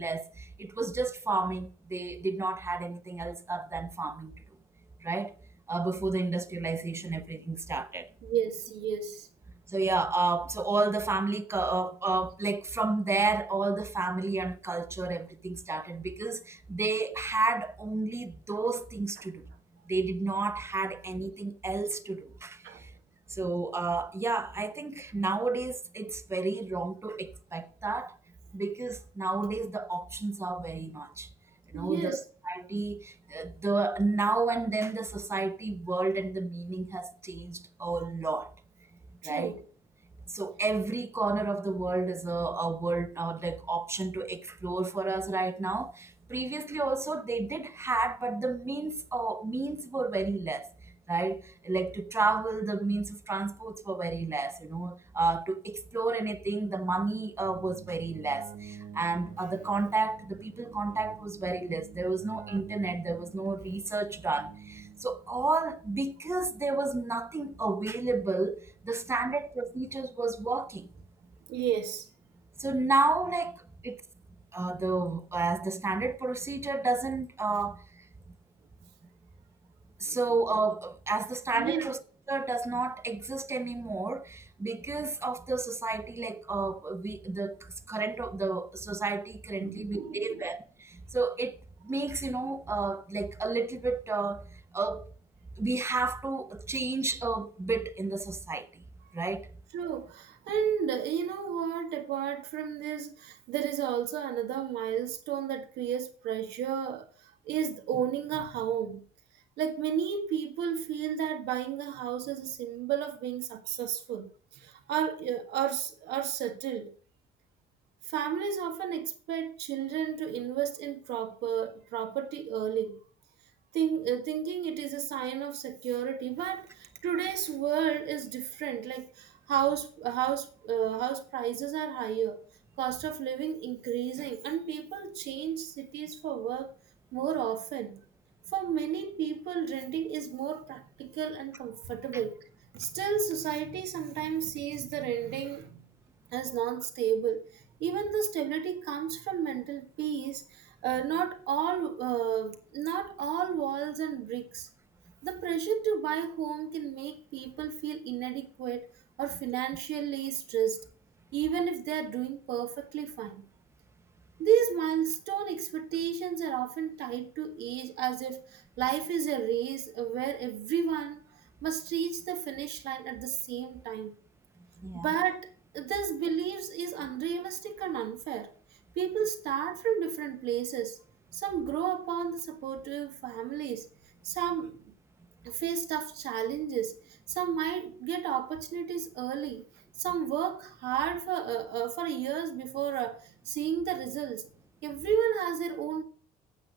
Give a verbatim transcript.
less. It was just farming. They did not had anything else other than farming to do, right? Uh, before the industrialization, everything started. Yes, yes. So yeah, uh, so all the family, cu- uh, uh, like from there, all the family and culture, everything started because they had only those things to do. They did not had anything else to do. So uh, yeah, I think nowadays it's very wrong to expect that because nowadays the options are very much. You know, the Yes, society, uh, the now and then the society world and the meaning has changed a lot, right? true. So every corner of the world is a, a world uh, like option to explore for us right now. Previously also they did had, but the means uh, means were very less, right? Like to travel, the means of transports were very less, you know. Uh, to explore anything, the money uh, was very less, and uh, the contact the people contact was very less. There was no internet, there was no research done. So all because there was nothing available, the standard procedures was working. Yes, So now, like it's uh, the as the standard procedure doesn't uh, so uh, as the standard yes, procedure does not exist anymore because of the society, like uh, we the current of the society currently we live in. So it makes, you know, uh, like a little bit uh, uh, we have to change a bit in the society, right? true. And uh, you know what? Apart from this, there is also another milestone that creates pressure is owning a home. Like many people feel that buying a house is a symbol of being successful or, or, or settled. Families often expect children to invest in proper property early, think, uh, thinking it is a sign of security. But today's world is different. Like house house uh, house prices are higher, cost of living increasing, and people change cities for work more often. For many people, renting is more practical and comfortable. Still, society sometimes sees the renting as non-stable. Even the stability comes from mental peace. Uh, not all, uh, not all walls and bricks. The pressure to buy home can make people feel inadequate or financially stressed, even if they are doing perfectly fine. These milestone expectations are often tied to age, as if life is a race where everyone must reach the finish line at the same time. Yeah. But this beliefs is unrealistic and unfair. People start from different places. Some grow upon the supportive families. Some face tough challenges. Some might get opportunities early. Some work hard for uh, uh, for years before uh, seeing the results. Everyone has their own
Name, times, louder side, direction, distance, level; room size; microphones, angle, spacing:
voice 1, 0.0-4.3 5.0-5.4 5.7-8.1 9.7-19.4 19.9-22.9 23.3-28.1 28.5-31.3 31.7-38.5 39.2-39.5 40.3-50.7 51.1-70.9 72.6-74.0 74.5-77.8 80.0-82.0 82.3-91.6 91.8-94.5 94.7-95.1 95.6-98.7 99.1-99.5 174.8-175.1, right 3 dB, 15° right, 0.9 m, -31 dB
voice 2, 8.2-9.3 22.6-22.8 31.7-32.2 39.2-39.6 71.5-72.1 80.1-80.2 81.5-81.9 89.6-90.4 99.7-107.1 107.5-109.0 109.6-116.9 118.1-123.0 123.7-132.4 132.8-136.7 137.1-138.0 138.5-142.4 142.7-145.8 146.3-154.7 155.2-158.9 159.2-160.8 161.3-163.4 164.4-174.1 174.9-175.5 175.7-178.5 179.0-181.0 181.3-183.9 184.2-184.9 185.4-186.9 187.3-189.7 190.0-194.5 194.8-196.0, right 9 dB, 80° right, 1.7 m, -32 dB
Keyboard (musical), 57.4-65.3, right 8 dB, 50° right, 1.1 m, -48 dB
9.5 x 6.7 x 6.2 m
cardioid pair, 110°, 17 cm